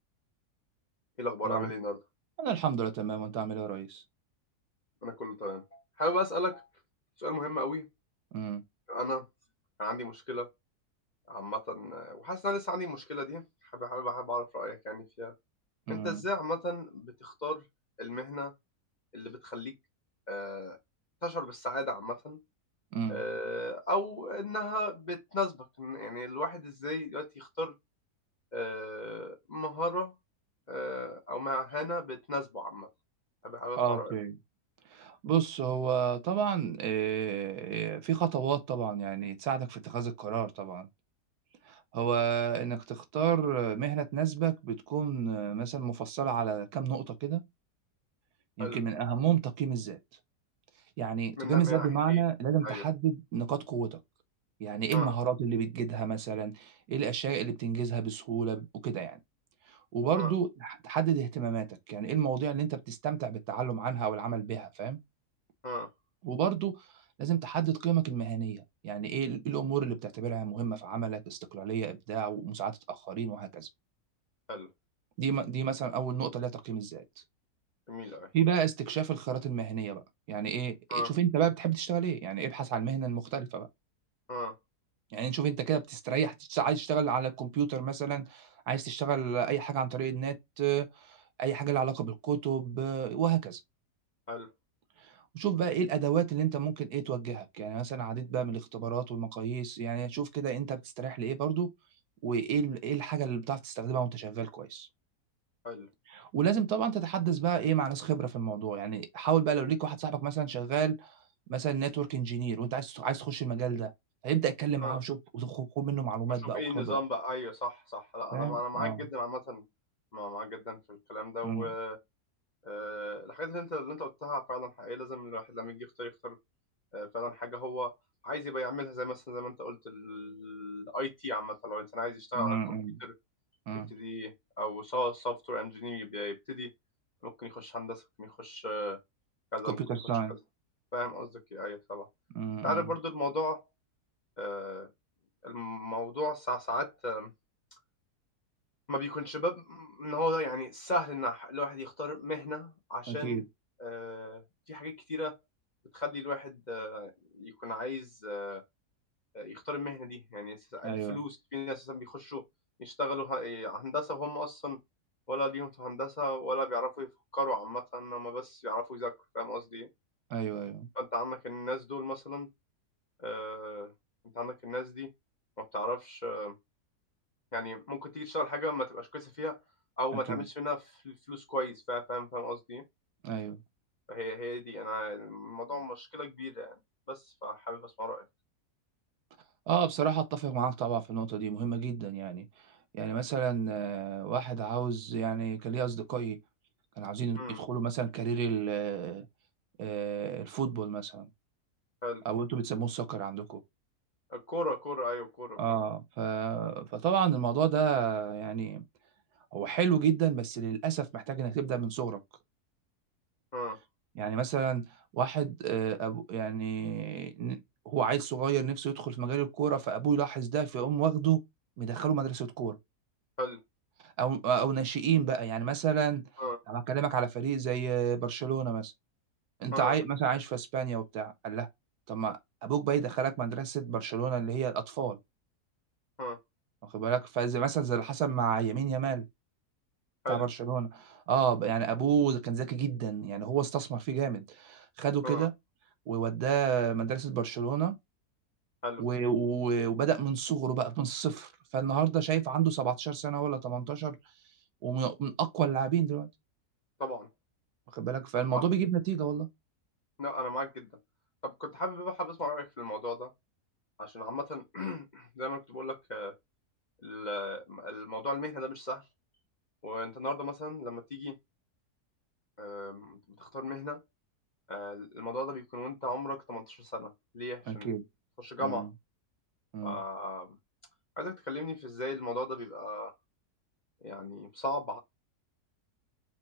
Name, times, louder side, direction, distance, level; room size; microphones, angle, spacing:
voice 1, 1.2-2.0 5.0-6.7 7.2-7.9 8.9-9.2 9.8-10.5 11.3-13.4 13.7-15.3 15.9-17.6 18.0-18.5 19.1-19.7 20.3-20.8 21.2-22.4 23.1-27.7 28.5-30.1 30.7-32.9 33.4-34.1 48.6-48.8 51.4-52.2 52.6-52.8 54.9-55.1 60.1-60.3 65.6-65.9 74.5-74.7 77.9-78.3 80.9-81.1 84.3-84.5 94.3-94.5 105.6-105.9 114.8-115.0 116.3-119.6 120.1-122.0 122.6-126.4 126.9-127.9 128.2-133.1 133.9-136.7 137.2-139.0 139.5-140.0 140.3-140.4 140.9-142.1 142.6-143.6 144.4-144.9 145.4-147.3 148.9-153.4 153.8-154.4 154.7-155.4 155.9-158.6 159.3-162.4 162.8-164.8 165.3-169.9 171.0-172.5 173.2-173.9 174.3-175.1 175.6-176.5 177.5-179.6 180.0-182.8 184.1-186.7 187.1-188.2 197.4-197.6 202.0-202.2 204.3-205.8 213.5-213.8 223.4-223.6 226.4-226.6 229.7-230.0 236.2-236.4 240.2-240.5 245.2-245.5 248.8-249.0 257.0-257.3 258.5-258.7 260.2-260.9 261.4-263.3 264.0-266.3 267.0-269.0 269.8-271.4 272.6-274.0 274.7-278.0 278.4-278.9 279.8-280.6 281.2-283.1 284.0-285.0, left 1 dB, 35° left, 0.8 m, -36 dB
voice 2, 2.4-4.0 8.3-8.6 15.9-16.2 22.9-23.2 33.8-34.3 34.9-40.9 41.9-47.4 48.6-50.0 51.0-54.0 54.6-59.2 59.9-65.0 66.2-66.7 67.2-73.7 75.2-77.0 78.3-80.0 80.3-83.7 85.1-93.6 95.3-101.7 102.2-104.9 106.1-111.1 111.5-113.9 114.2-117.0 118.3-119.0 121.4-121.7 132.4-132.9 133.7-133.9 139.7-140.4 142.4-142.8 153.1-153.4 160.8-161.2 170.3-170.9 180.3-180.4 183.2-183.6 189.7-192.4 192.9-196.4 197.0-199.3 199.8-201.3 202.2-203.6 205.6-208.8 209.5-212.2 214.2-214.9 215.1-217.6 217.9-221.4 221.8-222.8 224.0-226.3 226.7-228.9 229.6-231.7 232.1-235.2 236.9-239.3 240.3-245.5 246.1-248.0 249.0-254.2 254.8-256.3 257.9-259.5 277.7-278.0 278.6-278.9 279.7-280.0, right 8 dB, 75° right, 1.3 m, -30 dB
4.6 x 2.5 x 4.2 m
omnidirectional pair, 1.7 m